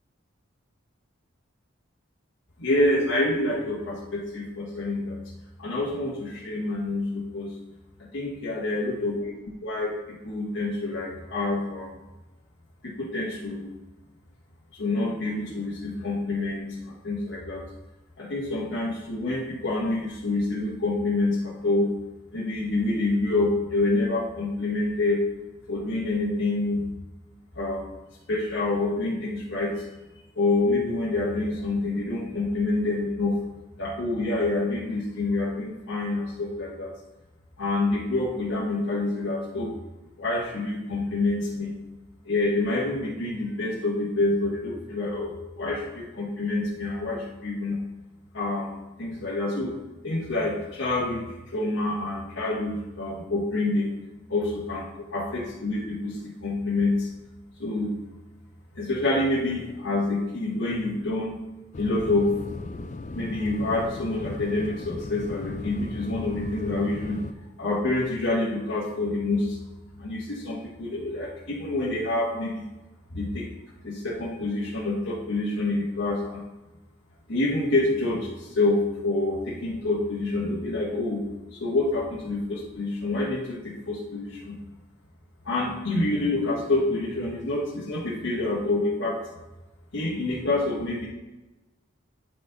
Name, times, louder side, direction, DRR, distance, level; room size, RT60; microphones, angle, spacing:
voice 1, 2.6-5.2 5.6-7.5 8.0-9.3 9.6-11.9 12.8-13.7 14.7-17.6 18.2-21.9 22.3-25.2 25.7-26.8 27.5-27.9 28.3-29.8 30.3-33.4 33.8-36.9 37.6-39.7 40.2-41.8 42.2-47.8 48.3-49.7 50.0-51.2 51.5-53.9 54.3-57.1 57.6-57.9 58.7-61.4 61.7-62.3 63.1-67.2 67.6-69.6 70.0-72.6 73.1-73.5 73.8-76.4 77.3-81.2 81.5-84.6 85.4-89.2 89.9-91.1, left 2 dB, 75° left, -5 dB, 1.2 m, -27 dB
sound 1, 61.7-67.3, left 2 dB, 35° left, 0.3 m, -37 dB
10.0 x 4.0 x 3.9 m, 1.1 s
head